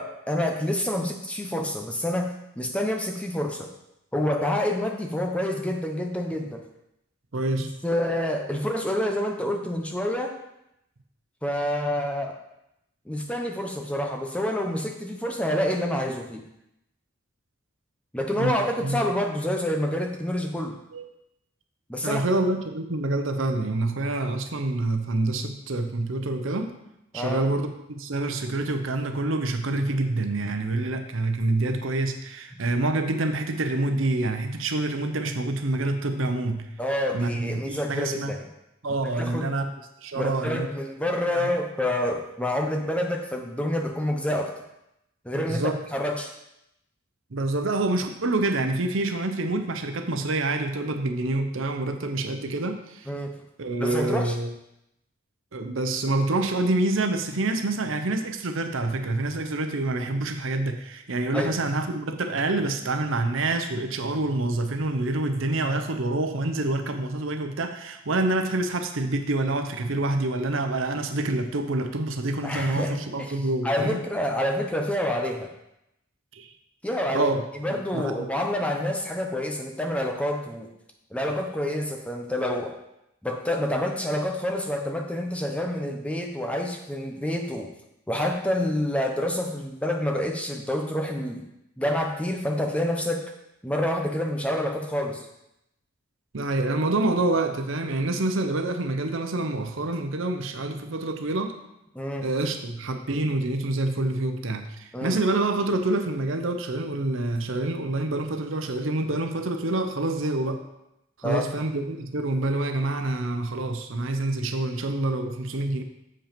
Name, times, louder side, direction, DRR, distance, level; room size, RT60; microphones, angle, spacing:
voice 1, 0.0-3.7 4.1-6.6 7.8-10.4 11.4-12.3 13.1-16.5 18.1-20.7 21.9-22.2 27.1-27.4 36.8-38.4 39.2-39.5 40.1-44.5 45.2-46.3 53.1-53.4 53.8-54.4 61.3-61.5 72.4-73.3 73.6-75.5 76.8-77.3 77.6-80.7 81.1-82.7 83.2-87.7 88.1-91.4 91.8-93.2 93.6-95.3 101.9-102.3 104.9-105.2 111.2-111.4, left 1 dB, 5° left, 2 dB, 0.7 m, -28 dB
voice 2, 7.3-7.7 18.4-19.0 20.9-21.0 22.0-26.8 27.1-36.7 37.1-38.3 38.8-39.7 40.0-40.7 41.3-41.5 45.3-45.8 47.3-53.1 53.6-54.5 55.5-74.0 76.3-76.5 77.1-77.4 77.7-78.3 96.3-101.6 102.2-110.6 111.2-115.8, right 2 dB, 65° right, 6 dB, 0.8 m, -27 dB
7.4 x 5.4 x 5.1 m, 0.84 s
head